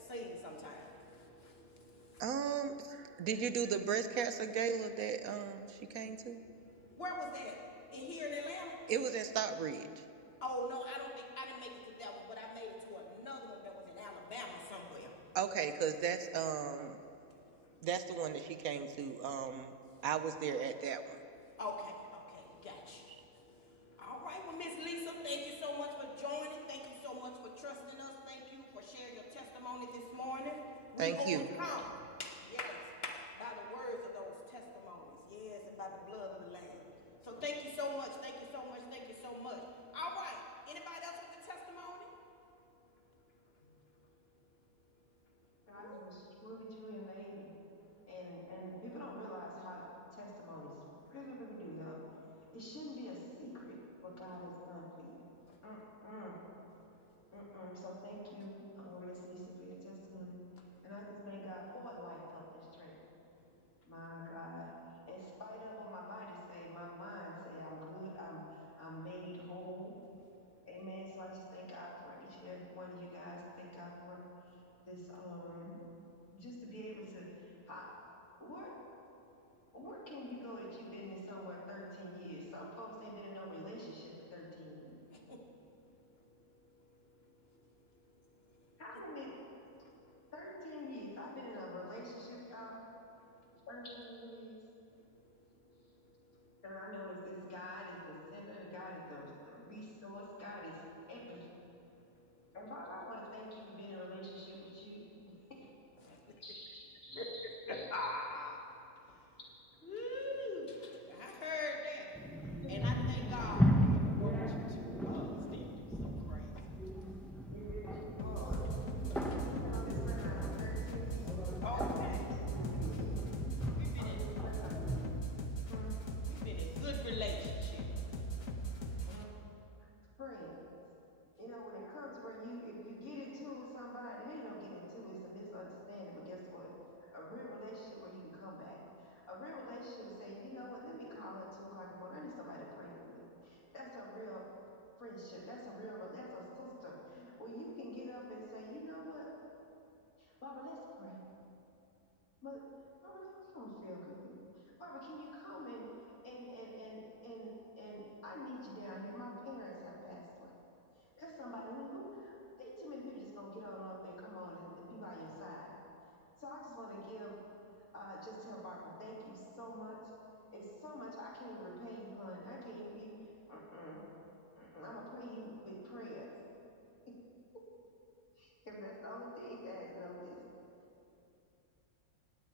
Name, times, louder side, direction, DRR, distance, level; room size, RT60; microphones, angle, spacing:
voice 1, 0.0-2.4 3.0-3.3 5.7-8.9 10.2-15.4 17.1-17.9 19.8-20.1 21.4-31.9 32.2-42.1 43.6-43.8 45.7-46.0 55.5-55.6 85.1-87.6 88.4-88.7 89.8-90.3 93.2-93.7 95.0-95.4 96.0-96.6 101.9-102.5 106.0-106.4 107.1-107.3 107.7-108.8 109.1-109.3 109.8-112.1 112.7-116.7 117.9-118.0 119.1-119.4 121.6-122.3 123.7-124.2 126.2-128.0 128.9-129.2, left 2 dB, 45° left, 1 dB, 2.1 m, -44 dB
voice 2, 2.2-6.4 8.9-10.0 15.3-17.0 17.8-19.7 20.0-21.2 31.0-31.5, right 7 dB, 80° right, 11 dB, 1.3 m, -36 dB
voice 3, 45.7-47.5 48.1-52.0 52.5-55.2 55.6-56.4 57.3-60.4 60.8-63.0 63.9-70.0 70.7-75.8 76.3-77.9 78.4-78.7 79.7-85.0 88.8-89.4 90.3-92.8 93.7-94.6 96.6-100.8 101.1-101.5 102.5-105.1 105.5-105.7 106.4-107.5 107.7-108.1 112.6-113.1 117.5-118.6 119.2-121.3 121.7-123.1 124.0-124.8 125.7-125.9 129.1-129.3 129.8-129.9 130.2-130.6 131.4-136.7 137.1-144.5 145.0-149.3 150.2-151.2 152.4-152.6 153.0-155.9 156.2-160.5 161.0-165.7 166.4-167.4 167.9-170.0 170.5-173.1 173.5-174.0 174.6-176.3 177.1-177.2 178.4-180.4, equal, 90° left, -5 dB, 4.0 m, -47 dB
sound 1, 112.1-125.2, equal, ahead, 1.1 m, -37 dB
sound 2, 118.2-129.2, right 1 dB, 70° left, 1.7 m, -40 dB
18.5 x 17.0 x 4.7 m, 2.7 s
omnidirectional pair, 1.5 m